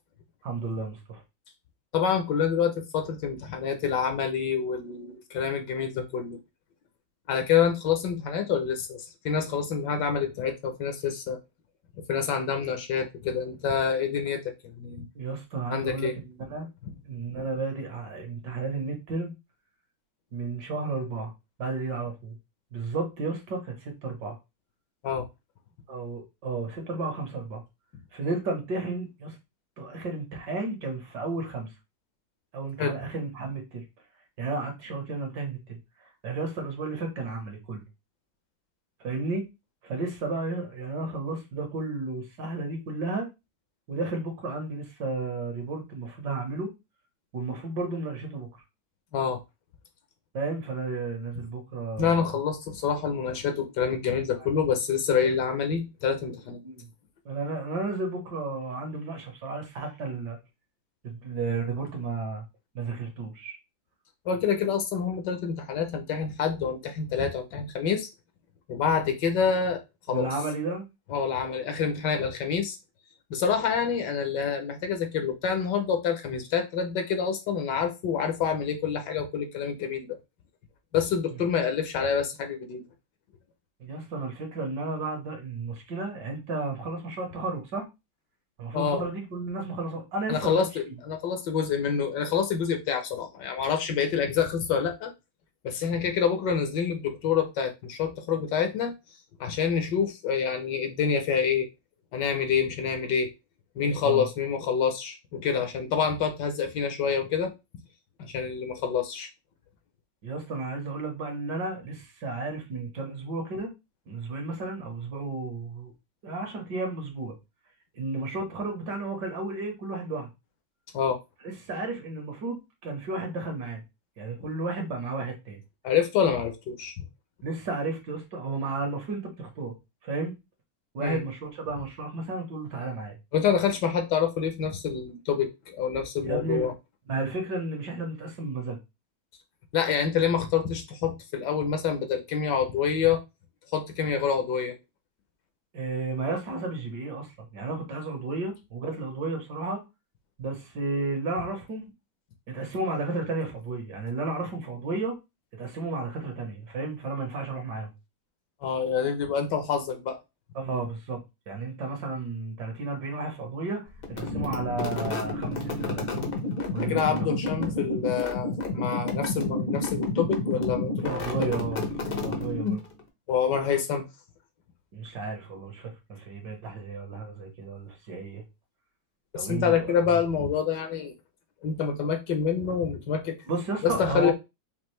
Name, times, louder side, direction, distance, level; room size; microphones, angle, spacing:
voice 1, 0.4-1.2 15.1-16.7 17.0-19.3 20.3-21.3 21.6-22.4 22.7-24.4 25.9-27.6 28.1-29.4 29.8-31.7 32.5-33.8 34.4-37.8 39.0-39.5 39.8-43.3 43.9-46.7 47.3-48.6 50.3-52.3 55.2-55.3 56.6-56.9 57.2-60.4 61.0-62.4 62.7-63.6 70.1-70.9 81.3-81.4 83.8-87.9 88.6-91.0 104.0-104.3 110.2-113.7 114.1-115.9 116.2-117.3 117.9-120.3 121.4-122.6 122.8-123.8 124.2-125.6 127.4-129.7 130.0-130.3 130.9-133.1 136.2-136.7 137.1-138.8 145.7-149.8 150.4-151.9 152.5-155.2 155.5-157.9 160.5-161.2 161.5-166.2 166.7-167.2 167.6-167.7 171.0-171.8 172.2-172.8 174.9-178.4 179.3-180.0 183.5-184.3, right 3 dB, 65° right, 1.7 m, -33 dB
voice 2, 1.9-6.4 7.3-11.4 12.1-15.1 15.7-16.1 25.0-25.2 32.8-32.9 49.1-49.4 52.0-56.6 64.3-68.1 68.7-69.8 70.1-70.3 71.1-72.8 73.3-80.1 80.9-82.8 88.7-89.1 90.3-95.1 95.6-98.9 99.4-101.7 102.1-103.3 103.8-107.5 108.2-109.3 120.9-121.2 125.8-127.0 131.0-131.2 133.3-136.7 139.7-143.2 143.7-144.7 158.6-160.2 166.8-171.1 171.4-171.5 173.3-174.0 179.3-181.1 181.6-183.4 183.8-184.3, left 7 dB, 70° left, 1.3 m, -27 dB
sound 1, 164.0-173.0, left 2 dB, 50° left, 0.7 m, -30 dB
5.3 x 2.5 x 3.1 m
omnidirectional pair, 2.1 m